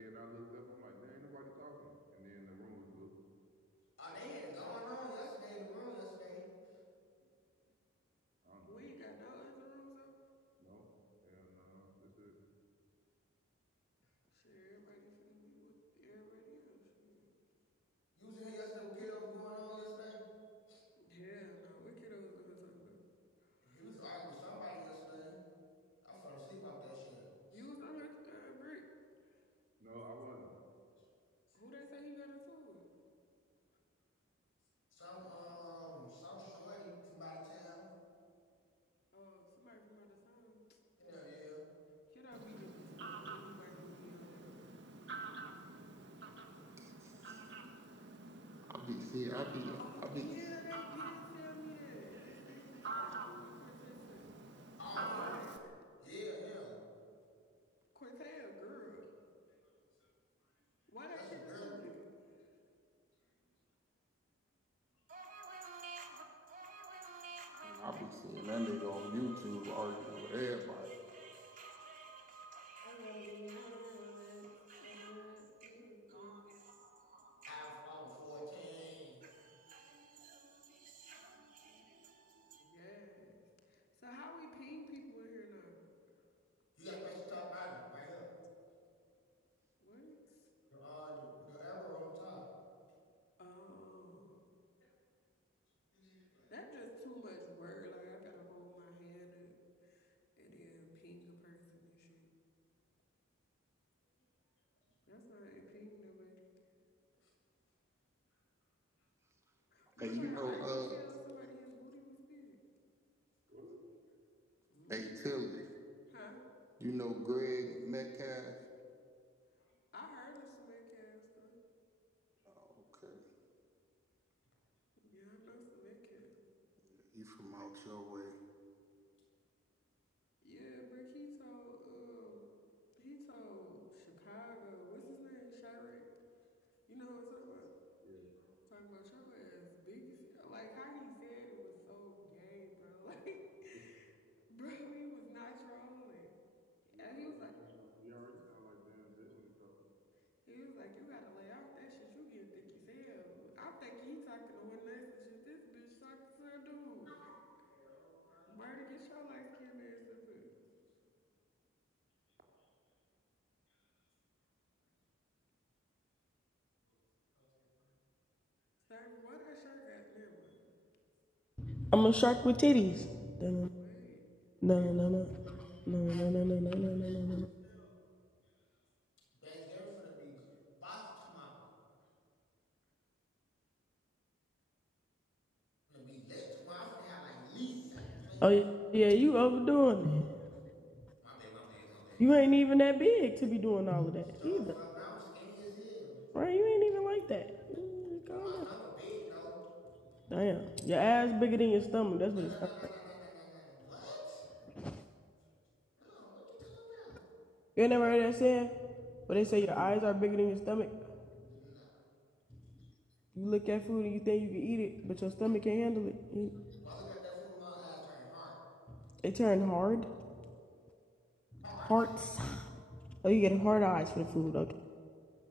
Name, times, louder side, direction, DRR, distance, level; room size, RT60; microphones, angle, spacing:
voice 1, 0.0-3.1 4.1-4.2 8.4-8.9 10.6-10.9 11.2-12.4 29.8-30.5 35.1-35.2 65.1-68.1 68.4-75.1 75.6-75.7 76.1-77.7 79.2-82.7 113.5-113.8 138.0-138.3 146.9-149.8, right 2 dB, 40° right, 1 dB, 3.1 m, -54 dB
voice 2, 4.0-6.4 18.1-20.2 20.7-20.8 23.6-25.4 26.0-27.3 27.5-27.6 31.5-31.6 34.9-37.9 41.0-41.6 54.8-55.4 56.0-56.8 61.1-61.7 75.7-75.8 77.5-79.2 86.8-88.3 90.7-92.4 95.9-96.5 107.2-107.3 115.2-115.3 119.6-119.7 153.3-153.4 157.1-157.4 157.6-158.6 167.4-167.7 175.4-178.0 179.4-180.5 180.8-181.6 185.9-188.5 190.8-190.9 191.2-192.2 194.0-196.2 198.3-199.6 202.3-204.5 206.0-207.2 209.3-209.6 211.5-212.0 215.1-215.3 216.8-218.5 221.6-222.2 222.6-222.8, left 1 dB, 70° left, -2 dB, 7.8 m, -49 dB
voice 3, 8.7-10.2 14.3-17.3 21.0-23.0 23.4-23.8 27.5-28.8 29.3-29.4 31.5-32.9 39.1-41.5 42.1-44.7 49.8-54.7 54.9-55.6 57.9-59.1 60.9-62.5 72.8-74.5 74.8-76.4 82.6-85.8 89.8-90.5 93.4-94.4 96.5-102.3 105.1-106.4 109.7-112.6 114.7-115.4 116.1-116.4 119.9-121.6 125.0-126.4 130.4-132.5 133.0-136.1 136.9-137.7 138.7-144.1 144.4-146.3 147.0-147.5 150.5-157.3 157.8-157.9 158.5-160.5 168.9-170.7 173.4-174.2, left 1 dB, 50° left, 2 dB, 3.0 m, -53 dB
Fowl, 42.3-55.6, right 3 dB, 55° right, 2.1 m, -49 dB
voice 4, 46.8-47.4 48.7-50.3 67.8-70.9 110.0-111.0 114.9-115.6 116.8-118.6 122.4-122.7 123.0-123.2 127.0-128.4, equal, 15° right, 4 dB, 1.3 m, -42 dB
voice 5, 171.6-173.7 174.6-177.5 188.4-188.6 188.9-190.3 192.2-194.7 196.3-198.6 200.3-202.5 204.8-205.0 207.8-208.7 209.3-210.9 213.4-216.5 219.2-220.1 221.9-222.8 223.2-224.7, equal, 5° left, 8 dB, 0.4 m, -30 dB
22.0 x 15.5 x 8.7 m, 2.3 s
head